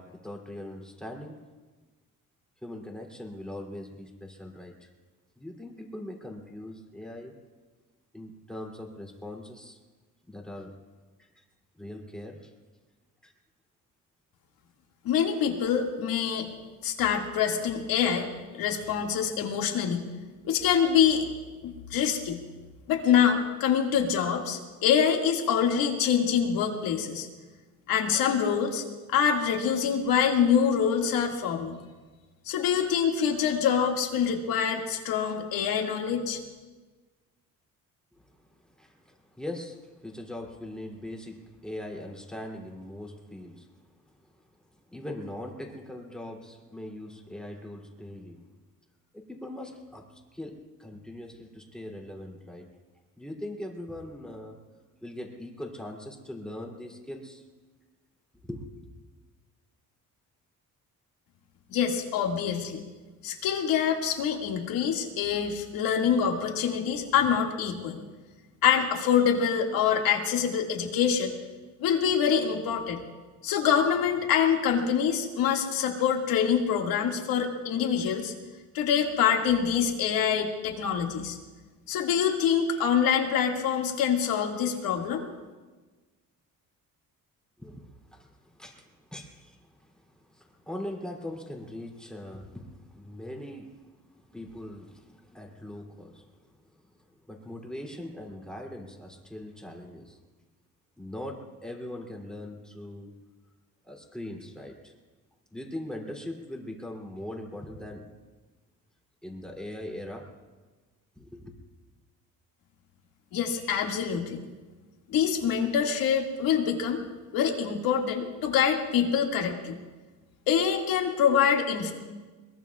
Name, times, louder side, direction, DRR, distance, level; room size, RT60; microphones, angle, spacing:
voice 1, 0.0-1.4 2.6-4.9 5.4-7.3 8.1-9.8 10.3-10.7 11.2-11.4 11.8-12.5 13.2-13.3 38.1-38.2 38.6-43.7 44.2-44.3 44.9-48.4 49.1-50.0 50.3-52.7 53.2-54.5 55.0-57.4 58.4-58.9 87.6-93.9 94.2-96.4 97.3-100.2 101.0-103.1 103.8-104.9 105.5-108.0 109.2-110.3 111.1-111.6, left 1 dB, ahead, 0 dB, 3.1 m, -41 dB
voice 2, 15.0-16.5 16.8-18.3 18.5-20.1 20.4-21.3 21.6-22.4 22.9-27.3 27.9-31.8 32.5-36.4 61.7-62.8 63.2-68.0 68.6-71.3 71.8-73.0 73.4-78.3 78.7-81.4 81.9-85.2 113.3-114.4 115.1-117.0 117.3-119.7 120.5-121.9, left 8 dB, 90° left, 1 dB, 2.2 m, -25 dB
22.5 x 22.0 x 2.4 m, 1.3 s
cardioid pair, 115°, 34 cm